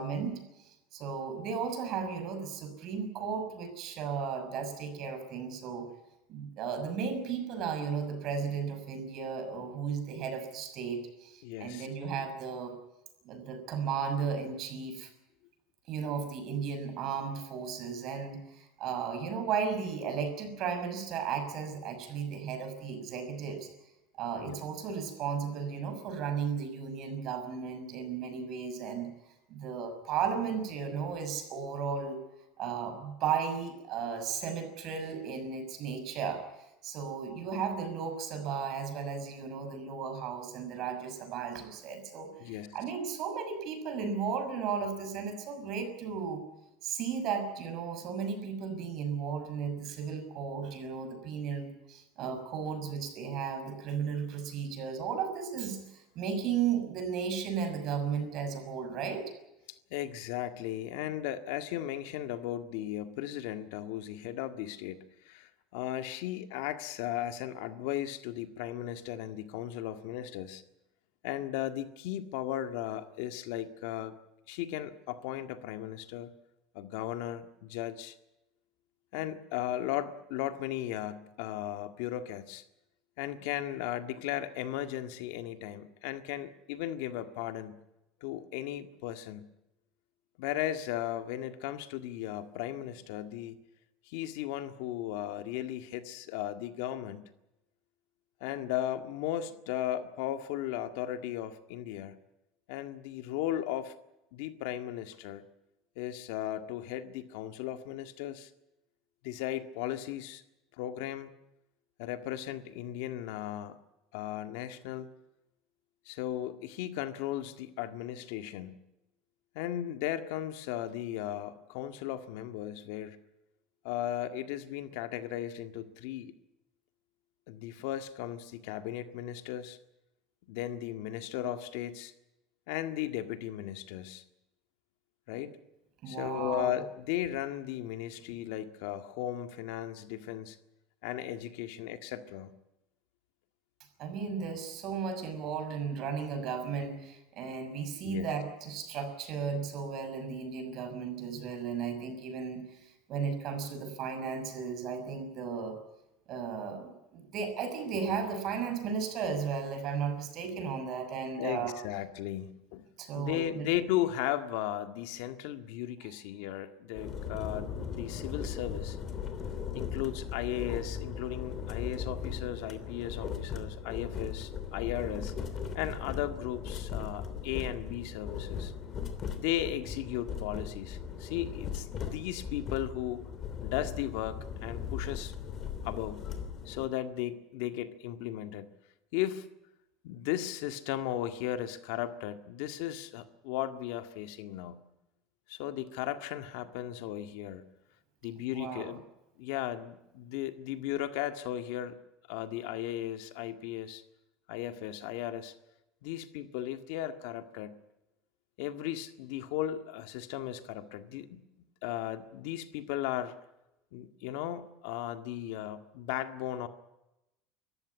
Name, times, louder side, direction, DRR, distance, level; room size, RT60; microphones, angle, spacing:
voice 1, 0.0-5.9 6.3-12.8 13.2-15.1 15.9-23.7 24.2-29.1 29.5-32.2 32.6-36.4 36.8-46.4 46.8-59.3 136.0-136.8 144.0-155.8 156.3-161.7 163.0-163.7 198.6-198.9, right 6 dB, 50° right, 7 dB, 6.1 m, -35 dB
voice 2, 11.4-11.9 24.4-24.6 42.4-42.8 59.7-70.6 71.2-74.1 74.5-76.3 76.7-78.2 79.1-82.6 83.2-87.8 88.2-89.5 90.4-93.5 94.1-97.3 98.4-102.2 102.7-103.9 104.3-105.4 106.0-108.5 109.2-110.4 110.8-111.3 112.0-113.8 114.1-115.1 116.1-118.8 119.6-123.2 123.8-126.3 127.5-129.8 130.5-132.1 132.7-134.2 135.3-135.5 136.1-140.6 141.0-142.5 148.0-148.3 161.4-162.8 163.2-169.0 169.7-175.3 175.7-178.7 179.4-183.2 183.6-185.3 185.8-186.3 186.7-188.7 189.1-189.4 190.0-194.8 195.5-197.6 198.2-199.0 199.4-202.0 202.3-204.0 204.5-205.5 206.0-207.8 208.6-211.4 211.8-213.3 213.9-216.7, left 12 dB, 75° left, 8 dB, 1.8 m, -36 dB
sound 1, 167.0-186.9, left 7 dB, 35° left, 3.0 m, -38 dB
24.5 x 14.5 x 9.7 m, 0.91 s
cardioid pair, 145°, 0 cm